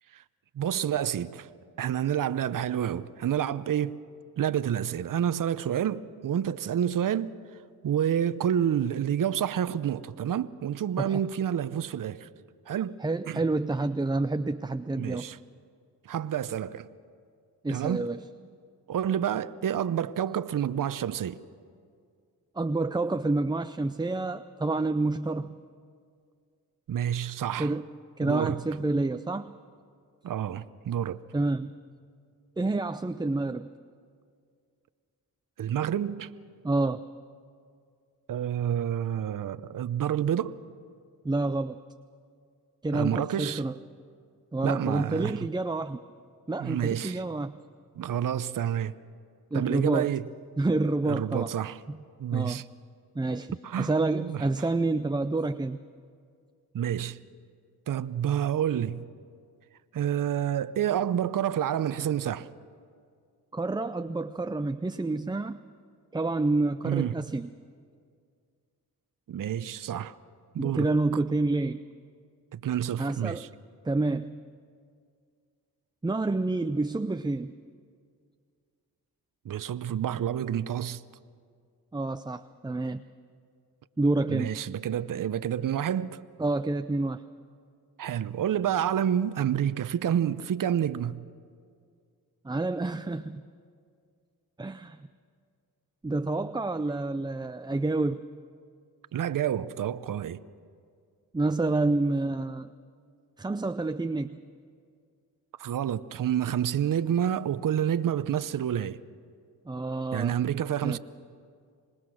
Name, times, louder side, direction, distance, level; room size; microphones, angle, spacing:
voice 1, 0.5-1.5 1.8-4.0 4.4-7.3 7.8-12.3 12.7-13.4 14.9-15.4 16.0-16.9 17.7-18.1 18.9-21.4 26.9-27.7 28.2-28.6 30.2-31.2 35.6-36.3 38.3-40.6 42.9-43.6 44.6-45.5 46.6-47.2 48.0-48.9 49.5-50.3 51.0-51.8 52.2-52.7 53.6-53.9 54.2-54.4 56.7-57.2 57.9-59.1 59.9-62.5 66.8-67.3 69.3-70.2 70.5-70.9 72.5-73.5 79.4-81.0 84.3-86.2 88.0-91.3 99.1-100.4 105.6-109.0 110.1-111.0, right 9 dB, 50° right, 0.7 m, -29 dB
voice 2, 13.0-15.3 17.6-18.2 22.6-25.6 27.6-27.8 28.2-29.5 31.3-31.7 32.6-33.7 36.6-37.0 41.2-41.8 42.8-43.7 44.5-46.0 46.5-47.6 49.5-50.1 50.6-51.5 51.9-52.0 52.3-52.6 53.2-55.8 63.5-65.6 66.1-67.5 70.6-71.8 73.0-73.5 73.8-74.4 76.0-77.5 81.9-83.0 84.0-84.5 86.4-87.2 92.4-93.4 94.6-95.0 96.0-98.2 101.3-102.7 103.4-104.4 109.7-110.3 110.8-111.0, right 2 dB, 10° right, 0.5 m, -28 dB
26.0 x 20.0 x 6.3 m
supercardioid pair, 50°, 41 cm